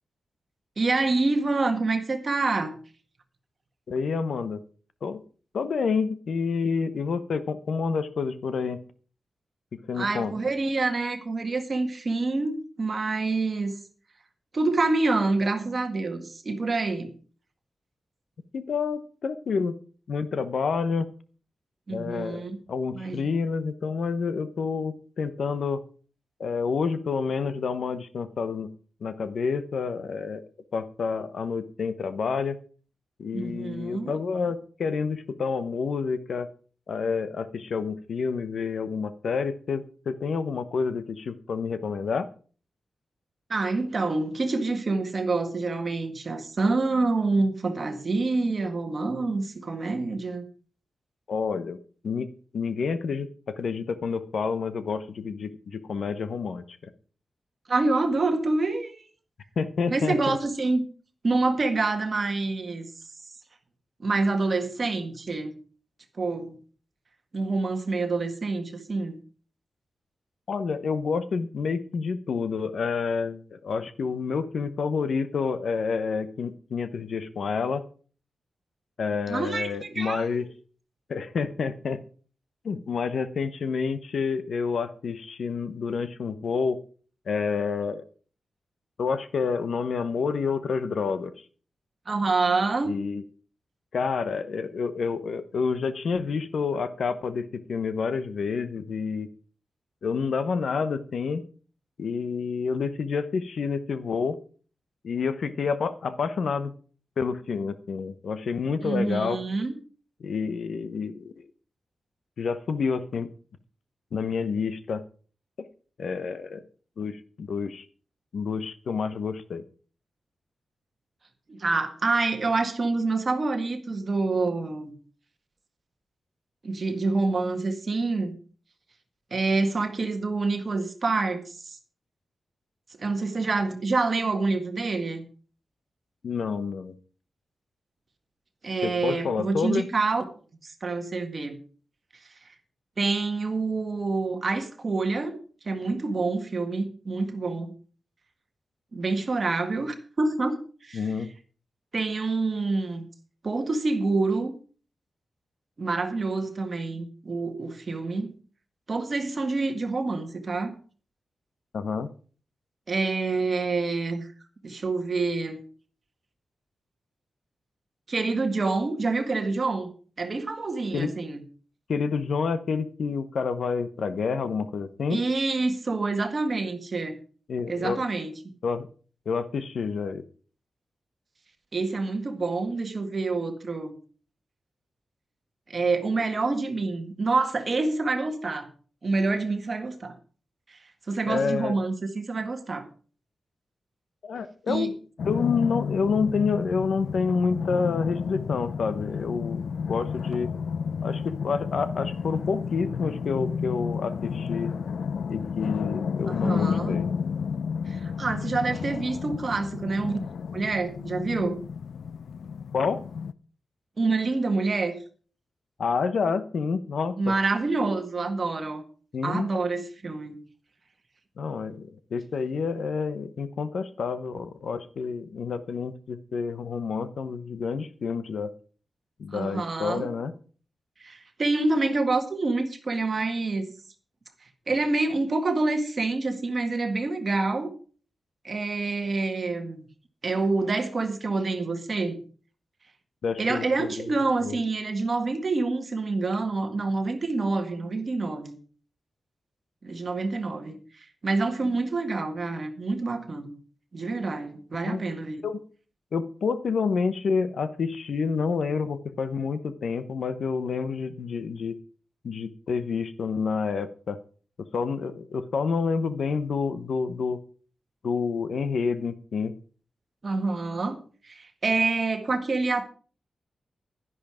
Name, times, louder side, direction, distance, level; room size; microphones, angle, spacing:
voice 1, 0.8-2.8 10.0-13.7 14.5-17.1 21.9-22.6 22.9-23.3 33.3-34.2 43.5-50.4 57.7-58.9 59.9-60.9 61.2-62.9 64.0-65.5 66.2-66.6 67.3-69.2 79.3-80.2 92.1-93.0 108.8-109.7 121.5-124.9 126.6-128.4 129.3-131.8 133.0-135.2 138.6-140.2 140.6-141.6 143.0-145.4 145.7-147.7 148.9-151.1 151.9-153.1 153.4-154.5 155.8-158.3 158.9-160.8 162.9-164.3 164.6-165.6 168.1-169.9 170.2-171.4 175.1-177.2 177.7-178.3 181.7-183.9 185.7-188.7 189.0-190.2 190.7-190.8 191.1-192.9 194.7-194.9 206.3-207.0 207.9-211.6 214.0-215.0 217.2-218.8 219.2-220.4 229.3-230.1 231.0-233.7 234.7-237.7 238.4-239.9 240.2-242.2 243.4-248.6 249.8-250.8 251.2-253.5 253.9-255.4 270.2-271.0 271.2-272.9, right 3 dB, 35° right, 1.8 m, -27 dB
voice 2, 3.9-4.6 5.0-5.2 5.5-8.8 9.7-10.3 18.5-19.8 20.1-21.1 21.9-22.4 22.7-25.8 26.4-28.7 29.0-30.4 30.7-32.6 33.2-36.5 36.9-42.3 51.3-51.8 52.0-52.3 52.5-56.6 59.6-60.4 70.5-77.8 79.0-80.5 81.1-82.0 82.6-86.8 87.3-88.0 89.0-91.3 92.9-93.2 93.9-99.3 100.0-101.4 102.0-104.4 105.0-106.7 107.2-109.4 110.2-111.3 112.4-113.3 114.1-115.0 116.0-116.6 117.0-117.8 118.3-119.6 136.2-136.9 138.8-139.9 150.9-151.3 161.7-162.1 170.9-171.1 171.9-175.2 177.5-178.0 178.6-178.9 179.3-180.2 191.3-191.8 194.2-194.9 195.3-200.5 201.0-204.7 205.3-207.1 212.7-213.0 215.8-217.3 219.1-219.5 221.4-228.5 229.2-230.3 243.2-244.1 244.4-244.6 254.8-255.0 255.4-255.6 256.1-261.8 262.2-264.2 264.7-267.4 268.0-269.5, left 5 dB, 70° left, 0.9 m, -28 dB
sound 1, 195.2-213.3, left 6 dB, 85° left, 0.5 m, -31 dB
11.5 x 10.5 x 5.0 m
wide cardioid pair, 170°, 0 cm